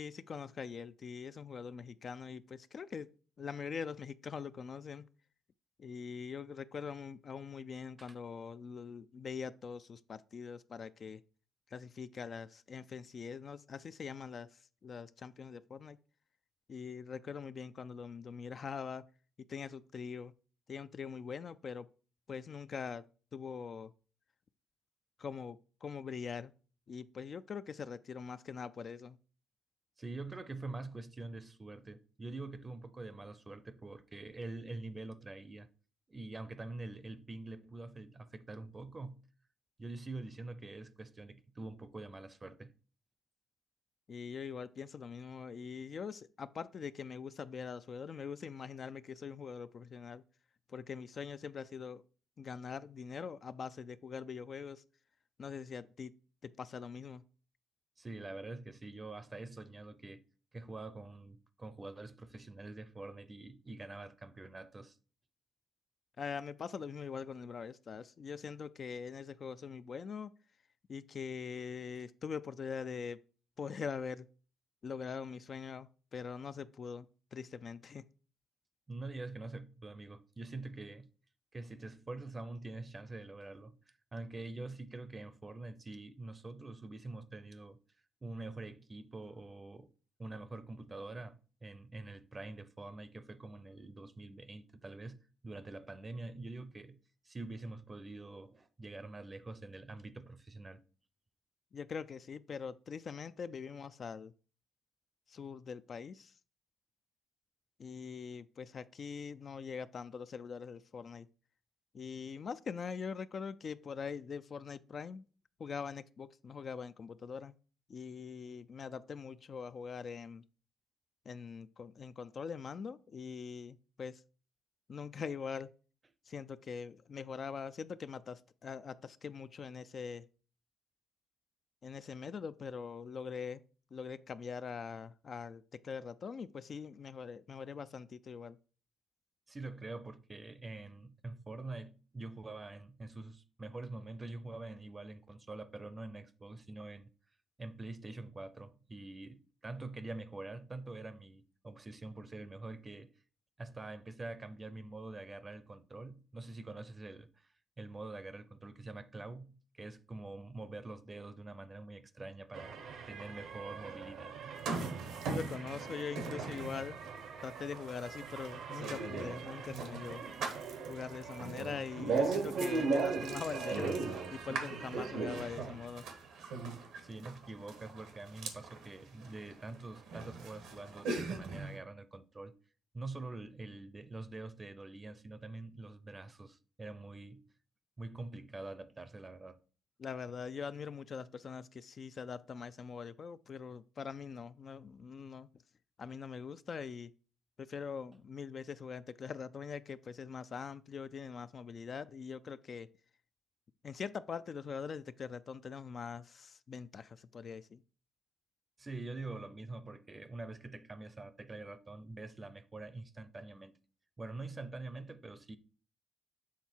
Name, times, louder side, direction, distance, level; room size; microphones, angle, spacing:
voice 1, 0.0-3.1 3.4-5.1 5.8-11.2 11.7-16.0 16.7-19.0 19.5-20.3 20.7-21.9 22.3-23.0 23.3-23.9 25.2-26.5 26.9-29.2 44.1-50.2 50.7-52.0 52.4-54.8 55.4-56.1 56.4-57.2 66.2-70.3 70.9-73.2 73.6-74.3 74.8-78.0 101.7-104.3 105.3-106.3 107.8-111.3 111.9-115.2 115.6-117.6 117.9-120.4 121.3-124.2 124.9-125.7 126.3-130.3 131.8-133.6 133.9-138.6 165.3-167.0 167.4-170.2 170.9-176.1 190.0-195.5 196.0-197.1 197.6-202.9 203.8-207.8, left 6 dB, 50° left, 0.3 m, -43 dB
voice 2, 30.0-35.7 36.1-39.3 39.8-42.7 58.0-60.2 60.5-65.0 78.9-81.1 81.5-83.8 84.1-87.8 88.2-89.9 90.2-97.0 97.2-100.8 139.5-147.1 147.6-153.1 153.6-157.5 157.8-162.8 163.1-164.4 177.0-182.6 182.9-187.5 188.0-189.6 208.8-213.8 214.2-215.6, right 2 dB, 25° right, 0.6 m, -46 dB
sound 1, 162.5-175.5, right 4 dB, 70° right, 0.8 m, -38 dB
sound 2, 164.5-181.8, right 4 dB, 90° right, 1.2 m, -43 dB
7.3 x 3.6 x 4.5 m
cardioid pair, 90°, 0 cm